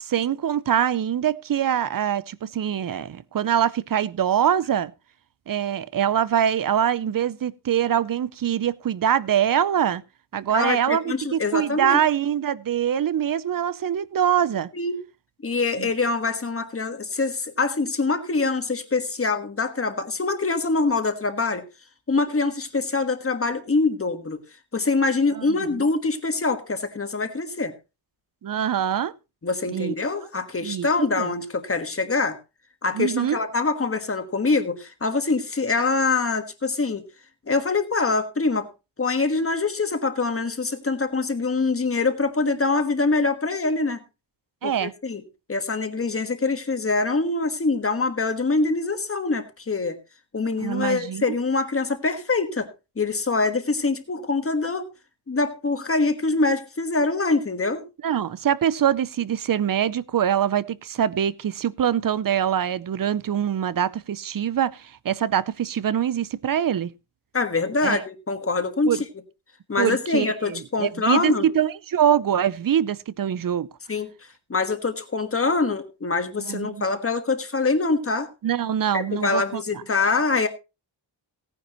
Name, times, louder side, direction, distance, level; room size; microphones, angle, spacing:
voice 1, 0.0-4.9 5.5-10.0 10.3-14.7 15.8-15.9 25.4-25.5 25.8-25.9 28.4-29.1 29.7-29.9 30.6-30.9 31.1-31.3 32.9-33.5 44.6-44.9 50.6-51.4 58.0-66.9 67.8-68.0 68.9-69.0 69.8-73.7 76.4-76.9 78.4-79.6, right 9 dB, 45° right, 0.6 m, -24 dB
voice 2, 10.5-12.0 14.7-15.0 15.4-21.6 22.1-24.4 24.7-27.7 29.4-32.4 32.8-37.0 37.5-38.7 39.0-44.0 44.6-45.2 45.5-50.0 50.3-52.7 53.0-54.9 55.3-57.8 67.3-69.0 69.7-71.5 73.9-74.1 74.5-78.3 78.9-80.5, left 3 dB, 30° left, 1.5 m, -24 dB
17.5 x 9.9 x 2.9 m
wide cardioid pair, 180°, 46 cm